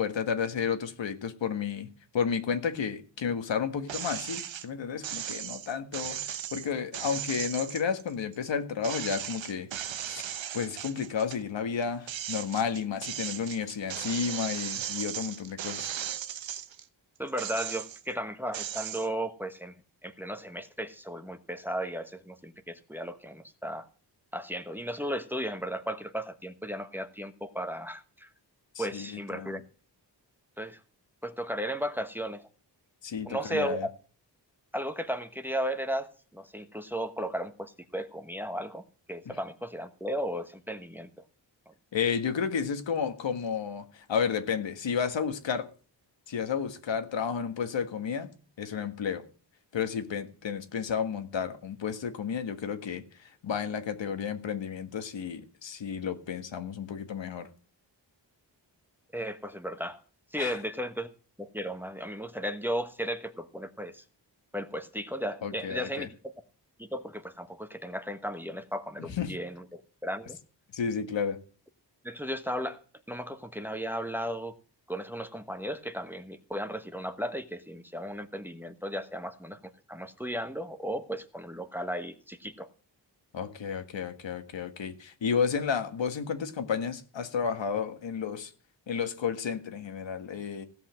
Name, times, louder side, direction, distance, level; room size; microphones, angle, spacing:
voice 1, 0.0-1.9 2.1-9.7 10.0-10.2 10.5-15.9 28.7-29.6 33.0-33.9 39.2-39.4 41.9-45.7 46.3-48.3 48.6-49.2 49.7-57.5 60.4-60.6 65.4-66.1 69.1-69.4 70.7-71.4 83.3-88.5 88.9-90.6, left 6 dB, 80° left, 1.6 m, -32 dB
sound 1, 3.9-4.7 5.0-8.5 8.8-11.4 11.8-16.8 17.3-18.1 18.5-19.1, right 10 dB, 85° right, 1.0 m, -37 dB
voice 2, 17.2-19.7 20.0-23.9 24.3-28.3 28.8-29.6 30.6-30.8 31.2-32.5 33.2-33.9 34.7-38.8 39.1-41.1 41.7-41.8 59.1-60.0 60.3-61.1 61.4-64.0 64.5-66.1 66.8-70.4 72.0-72.8 73.1-74.5 74.9-79.6 79.9-82.7, equal, 5° right, 1.1 m, -35 dB
16.0 x 5.6 x 7.5 m
cardioid pair, 80°, 44 cm